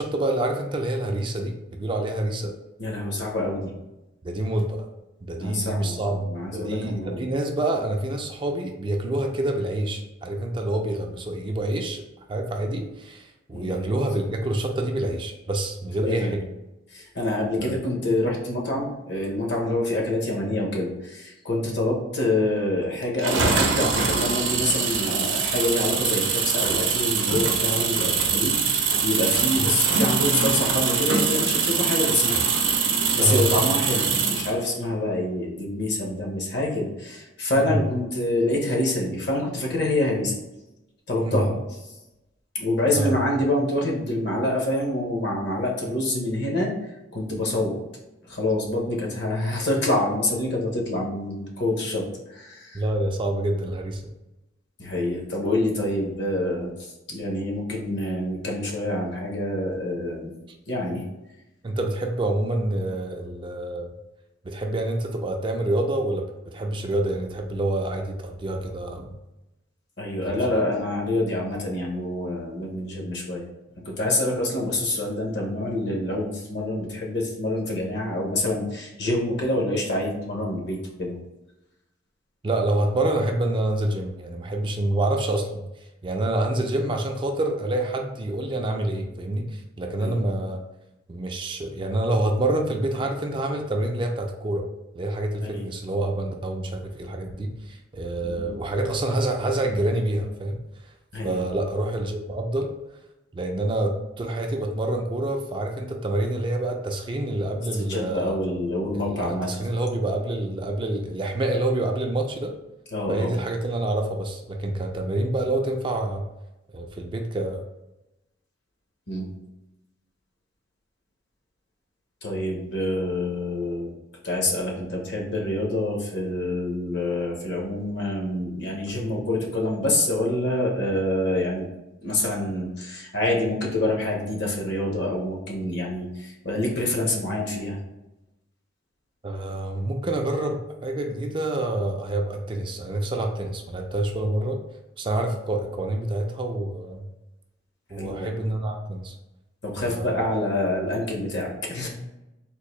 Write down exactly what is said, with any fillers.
شُفت بقى اللي عارف أنت اللي هي الهريسة دي، اللي بيقولوا عليها هريسة؟ يا لهوي صعبة أوي دي. ده دي موت بقى، ده دي أنا دي مش صعبة، صعبة، أنا عايز ده أقول لك دي ده في أنا ناس بقى، أنا في ناس صحابي بياكلوها كده بالعيش، عارف أنت اللي هو بيغمسوا يجيبوا عيش عارف عادي وياكلوها بال... ياكلوا الشطة دي بالعيش بس من غير أي حاجة. انا قبل كده كنت رحت مطعم، آه، المطعم اللي هو فيه اكلات يابانيه وكده. كنت طلبت آه، حاجه انا كنت اعتقد ان دي مثلا آه، حاجه ليها علاقه زي الكبسه او الاكل اللي هو بتاع الخليج. بيبقى فيه بس في عندهم صلصه حمرا كده، زي ما شفت لكم حاجه بسيطه بس هو اه طعمها حلو. مش عارف اسمها بقى ايه، دميسه مدمس حاجه كده. فانا مم. كنت لقيت هريسه دي، فانا كنت فاكرها هي هريسه. طلبتها اه وبعزم ما اه عندي بقى قمت واخد المعلقه فاهم، ومع معلقه الرز من هنا كنت بصوت. خلاص بطني كانت ه- هتطلع، المصارين كانت هتطلع من قوة الشط. لا ده صعب جدا الهريسة. هي طب قول لي طيب، آه، يعني ممكن آه، نتكلم شوية عن حاجة آه، يعني. أنت بتحب عموما آه، ال... بتحب يعني أنت تبقى تعمل رياضة ولا بتحبش الرياضة، يعني تحب اللي هو عادي تقضيها كده ايوه لا تعيش؟ لا انا رياضي عامة يعني، ومدمن جيم شوية. أنا كنت عايز اسألك اصلا بس السؤال ده، انت من النوع اللي لو بتتمرن بتحب تتمرن في جماعة او مثلا جيم وكده، ولا قشطة عادي تتمرن من البيت وكده؟ لا لو هتمرن احب ان انا انزل جيم، يعني ما احبش ان ما بعرفش اصلا، يعني انا انزل جيم عشان خاطر الاقي حد يقول لي انا اعمل ايه فاهمني، لكن انا ايوه ما مش يعني انا لو هتمرن في البيت عارف انت هعمل التمرين اللي هي بتاعت الكوره اللي هي الحاجات ايوه الفتنس اللي هو اب اند او مش عارف ايه الحاجات دي، أه وحاجات اصلا هزعج هزعج جيراني بيها فاهم، ايوه فلا اروح الجيم افضل، لان انا طول حياتي بتمرن كوره، فعارف انت التمارين اللي هي بقى التسخين اللي قبل استرتشات بقى وال- والموقع التسخين عامة. اللي هو بيبقى قبل ال... قبل ال- الاحماء اللي هو بيبقى قبل الماتش ده، اه فهي دي اه الحاجات اللي انا اعرفها بس، لكن كتمارين بقى لو تنفع في البيت ك مم. طيب آه، كنت عايز أسألك، أنت بتحب الرياضة في ال- في العموم، آم، يعني جيم وكرة القدم بس، ولا آه، يعني مثلا عادي ممكن تجرب حاجة جديدة في الرياضة، أو ممكن يعني، ولا ليك بريفرنس معين فيها؟ آه، ممكن اجرب حاجه جديده، هيبقى التنس، انا نفسي العب تنس ما لعبتهاش ولا مره، بس انا عارف القوا- القوانين بتاعتها و... أيوه. واحب ان انا العب تنس. طب خاف بقى على الأنكل بتاعك.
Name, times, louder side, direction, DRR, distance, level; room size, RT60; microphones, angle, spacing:
voice 1, 0.0-2.5 4.2-4.8 5.3-6.3 6.5-12.0 12.3-16.4 17.6-17.8 29.6-29.7 33.2-33.5 37.5-37.8 41.2-41.5 42.9-43.1 52.7-54.0 61.6-63.9 64.4-69.1 70.3-70.4 82.4-85.6 86.0-90.6 91.1-94.7 95.0-100.6 101.2-102.7 103.3-108.4 108.9-112.5 113.1-116.2 116.7-117.6 139.2-144.6 145.0-147.1 147.9-149.2 149.8-150.3, right 1 dB, 25° right, 3 dB, 0.3 m, -27 dB
voice 2, 2.8-3.7 5.4-7.3 13.5-13.8 16.0-16.4 16.9-32.3 33.1-40.3 41.1-41.6 42.5-46.7 47.1-47.8 48.3-52.8 54.8-60.3 60.7-61.0 70.0-73.4 73.8-81.2 90.0-90.2 95.4-95.6 98.2-98.5 101.1-101.4 107.9-109.5 112.9-113.3 119.1-119.3 122.2-123.9 124.2-131.7 132.0-137.8 148.0-148.3 149.6-151.9, left 1 dB, 60° left, -1 dB, 0.9 m, -26 dB
sound 1, 23.2-34.6, right 5 dB, 80° right, 0.6 m, -23 dB
3.6 x 2.5 x 3.1 m, 0.96 s
head